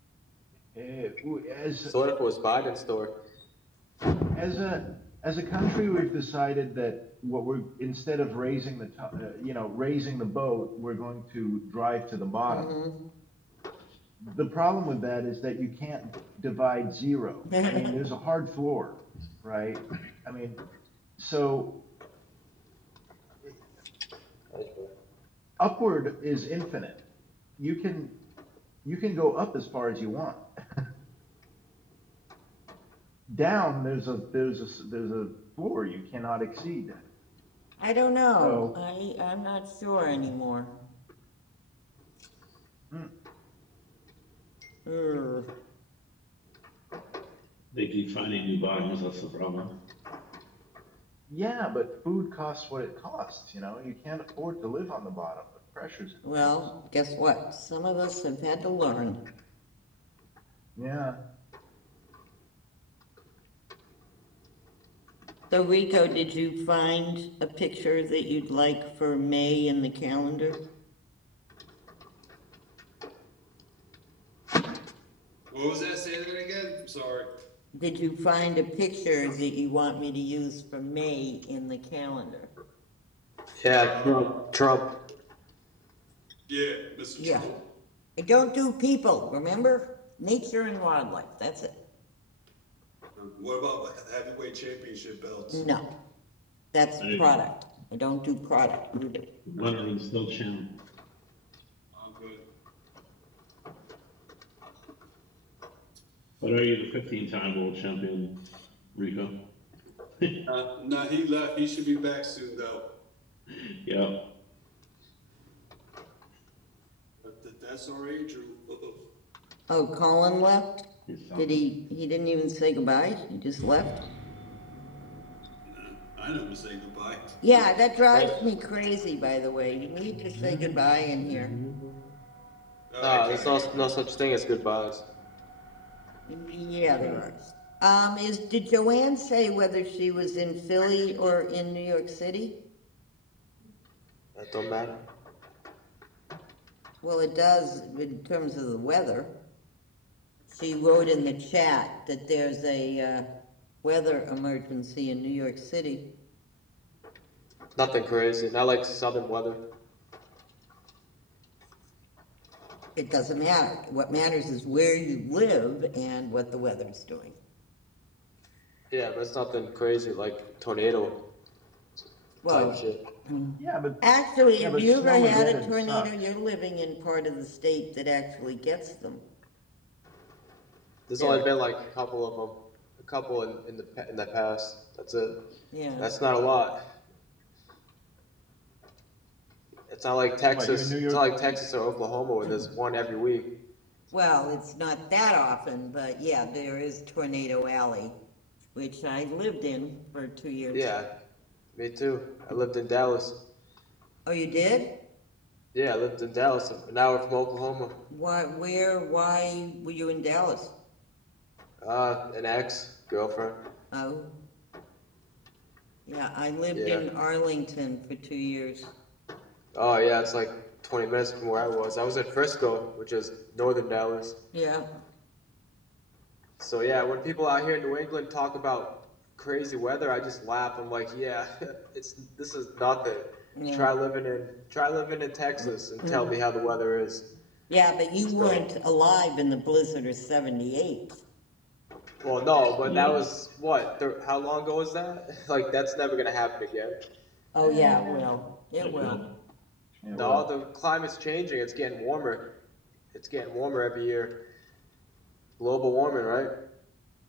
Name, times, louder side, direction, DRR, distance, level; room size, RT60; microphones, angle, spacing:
voice 1, 0.7-1.9 4.4-4.9 5.2-12.8 14.2-16.1 16.4-18.9 19.4-19.8 20.2-20.6 21.2-21.7 23.4-23.5 25.6-26.9 27.6-28.1 28.8-30.9 33.3-37.0 38.4-38.7 42.9-43.1 51.3-55.4 55.8-56.1 60.8-61.3 173.6-173.9 174.6-176.3 190.6-191.6 247.6-248.3 250.0-250.4, right 1 dB, 10° right, 7 dB, 1.5 m, -31 dB
voice 2, 1.9-3.1 4.0-4.4 5.5-6.0 9.1-9.2 13.6-13.8 16.1-16.2 19.9-20.0 20.6-20.7 24.5-24.9 44.6-44.7 46.9-47.2 50.0-50.4 70.5-70.6 73.0-73.1 74.5-74.6 83.4-84.2 84.5-84.8 103.6-104.0 104.6-104.7 110.0-110.1 115.9-116.0 128.1-128.3 128.8-128.9 133.0-135.0 140.8-140.9 144.3-145.0 145.6-145.7 146.3-146.4 157.6-159.6 162.7-162.9 168.9-170.3 170.6-171.1 172.5-173.0 181.1-182.5 183.1-184.7 185.1-185.3 186.0-186.8 190.0-193.4 200.7-201.0 201.8-203.3 205.7-207.9 211.8-213.7 214.7-214.8 216.1-216.2 216.7-217.0 218.8-218.9 219.3-219.4 219.7-220.5 220.8-223.3 223.5-224.3 226.6-228.8 229.4-231.7 232.0-233.2 233.7-237.2 238.4-238.6 241.9-247.0 250.1-252.4 253.3-254.3 255.6-256.5, left 1 dB, 20° left, 2 dB, 2.7 m, -28 dB
voice 3, 12.5-12.9 17.5-17.9 37.8-40.9 44.9-45.4 56.2-59.2 65.5-70.6 77.7-82.5 87.2-87.4 88.2-89.8 90.2-91.7 95.5-95.8 96.7-97.5 97.9-99.2 119.7-120.6 121.4-123.9 127.4-131.6 136.3-137.3 137.8-142.5 147.0-149.3 150.6-153.3 153.8-156.0 163.0-167.3 172.4-172.7 173.3-173.6 174.0-179.2 181.2-181.4 185.7-186.1 192.4-192.7 194.1-198.1 198.8-200.8 202.5-202.6 204.3-204.9 208.1-210.7 213.9-214.3 216.1-218.9 224.5-224.9 233.6-233.9 235.6-235.7 236.0-236.2 237.7-241.0 247.5-249.2, left 3 dB, 75° left, 5 dB, 2.4 m, -26 dB
voice 4, 47.7-49.7 97.0-97.4 99.4-100.6 106.4-108.3 108.8-109.3 110.2-110.4 113.5-114.2 121.1-121.6 130.1-132.2 137.0-137.2 242.8-243.1 248.8-249.3, left 2 dB, 60° left, -3 dB, 3.1 m, -31 dB
voice 5, 75.5-77.3 83.9-84.4 86.5-87.6 93.2-95.6 99.6-99.7 101.9-102.4 110.5-112.8 117.2-118.9 125.6-127.2 127.5-127.6 128.5-128.7 132.9-133.9 243.8-243.9, right 1 dB, 60° right, 2 dB, 4.3 m, -34 dB
sound 1, 123.6-139.7, right 1 dB, 80° right, 6.5 m, -48 dB
23.5 x 22.5 x 5.5 m, 0.68 s
head